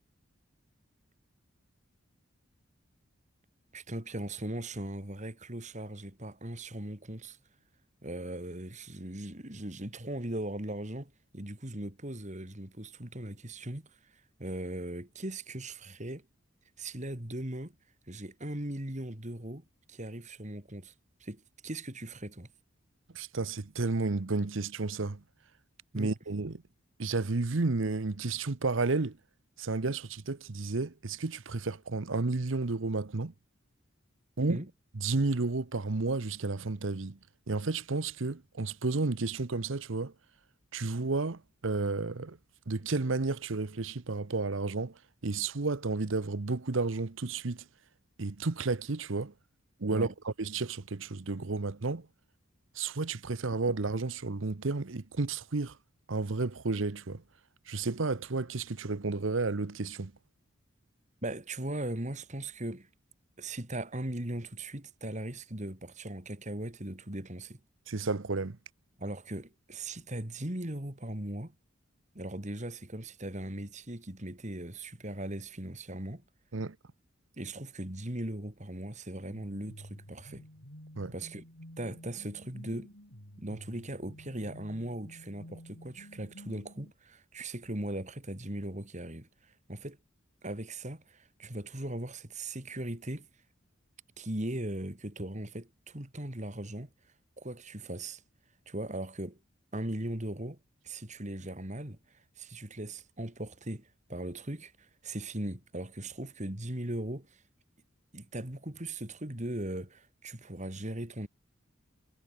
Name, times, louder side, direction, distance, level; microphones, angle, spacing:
voice 1, 3.7-7.4 8.0-14.0 14.4-16.2 16.8-17.8 18.1-20.9 21.2-22.5 25.9-26.1 34.5-34.7 49.9-50.1 61.2-62.9 63.4-67.6 69.0-71.5 72.1-76.2 77.4-80.4 81.1-81.4 81.8-82.9 83.4-90.0 90.4-93.3 94.2-96.9 97.4-98.2 98.7-99.4 99.7-100.6 100.8-107.4 108.1-111.3, right 1 dB, 35° right, 2.8 m, -39 dB
voice 2, 23.1-25.2 25.9-26.6 27.0-29.2 29.6-33.3 34.4-34.6 34.9-37.2 37.5-40.1 40.7-42.4 42.7-47.6 48.2-49.3 49.8-52.1 52.7-55.8 56.1-57.2 57.7-60.1 67.9-68.6 76.5-76.8 81.0-81.1, right 3 dB, 70° right, 0.9 m, -32 dB
sound 1, 79.3-86.9, equal, 90° left, 7.4 m, -51 dB
head